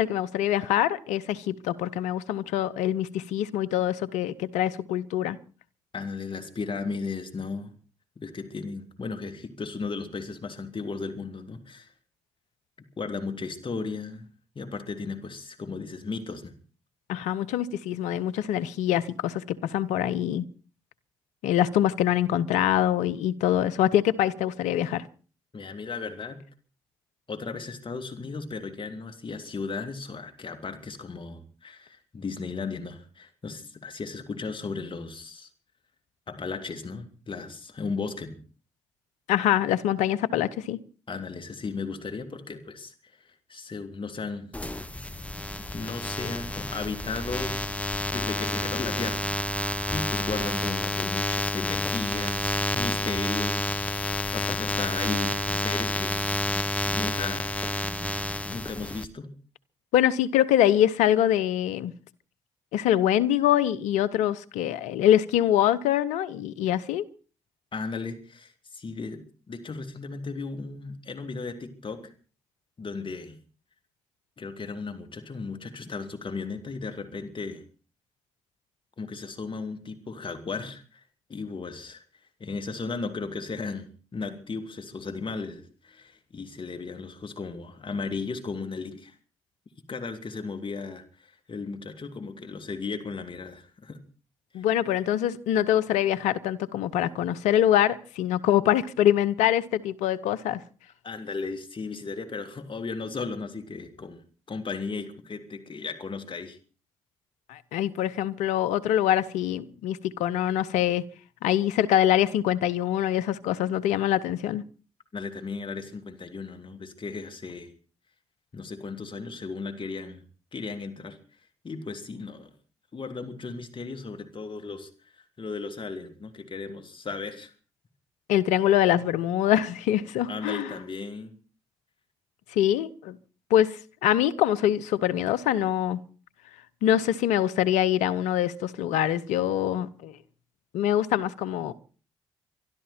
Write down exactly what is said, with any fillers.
al que me gustaría viajar es a Egipto, porque me gusta mucho el misticismo y todo eso que, que trae su cultura. Ándale, las pirámides, ¿no? Es que tienen, bueno, que Egipto es uno de los países más antiguos del mundo, ¿no? Guarda mucha historia y aparte tiene, pues, como dices, mitos, ¿no? Ajá, mucho misticismo, de muchas energías y cosas que pasan por ahí, eh, las tumbas que no han encontrado y, y todo eso. ¿A ti a qué país te gustaría viajar? Mira, a mí la verdad, otra vez a Estados Unidos, pero ya no hacía ciudades o a, que a parques como Disneylandia, ¿no? No sé si has escuchado sobre los Apalaches, ¿no? Las, un bosque. Ajá, las montañas Apalaches, sí. Ándale, ese sí me gustaría porque pues se- no se han, no se han habitado desde que se creó la Tierra. Y pues guardan como que muchas energías, misterios. Aparte hasta hay seres que nunca, nunca hemos visto. Bueno, sí, creo que de ahí es algo de, es el Wendigo y, y otros que, el, el Skinwalker, ¿no? Y, y así. Ándale, sí, de, de hecho recientemente vi un, en un video de TikTok donde creo que era una muchacha, un muchacho estaba en su camioneta y de repente como que se asoma un tipo jaguar y pues en esa zona no creo que sean nativos esos animales y se le veían los ojos como amarillos con una línea y cada vez que se movía el muchacho como que lo seguía con la mirada. Bueno, pero entonces no te gustaría viajar tanto como para conocer el lugar, sino como para experimentar este tipo de cosas. Ándale, sí visitaría, pero obvio no solo, ¿no? Así que con compañía y con gente que ya conozca ahí. Hay, por ejemplo, otro lugar así místico, ¿no? No sé, ahí cerca del Área cincuenta y uno y esas cosas, ¿no te llaman la atención? Ándale, también el Área cincuenta y uno, ¿no? Ves que hace no sé cuántos años, según la querían, querían entrar. Y pues sí, no, guarda muchos misterios, sobre todo los, lo de los aliens, ¿no? Que queremos saber. El Triángulo de las Bermudas y eso. Ándale también. Sí, pues a mí como soy súper miedosa, no, no sé si me gustaría ir a uno de estos lugares. Yo eh, me gusta más como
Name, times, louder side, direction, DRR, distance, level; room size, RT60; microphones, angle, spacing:
voice 1, 0.0-5.4 17.1-20.4 21.4-25.0 39.3-40.8 59.9-61.9 62.7-67.0 94.5-100.6 107.5-111.0 111.4-114.6 128.3-130.7 132.5-133.2 133.5-133.7 134.0-136.0 136.8-140.1 140.7-141.7, left 11 dB, 80° left, 13 dB, 0.9 m, -24 dB
voice 2, 5.9-7.7 8.2-11.9 13.0-14.2 14.5-16.5 25.5-26.4 27.3-35.5 36.3-38.4 41.1-42.9 43.5-44.5 45.7-47.7 48.1-54.0 54.3-56.2 56.9-57.5 58.4-59.3 67.7-72.1 72.8-73.4 74.4-77.6 79.0-81.0 81.3-82.0 82.4-89.1 89.9-94.0 94.5-94.7 101.0-104.2 104.5-106.6 115.1-117.7 118.5-120.2 120.5-121.2 121.6-122.5 122.9-127.5 130.3-131.3, left 4 dB, 45° left, 6 dB, 3.1 m, -35 dB
sound 1, 44.5-59.1, left 1 dB, 10° left, 1.2 m, -29 dB
24.5 x 12.5 x 4.4 m, 0.39 s
hypercardioid pair, 45°, 12 cm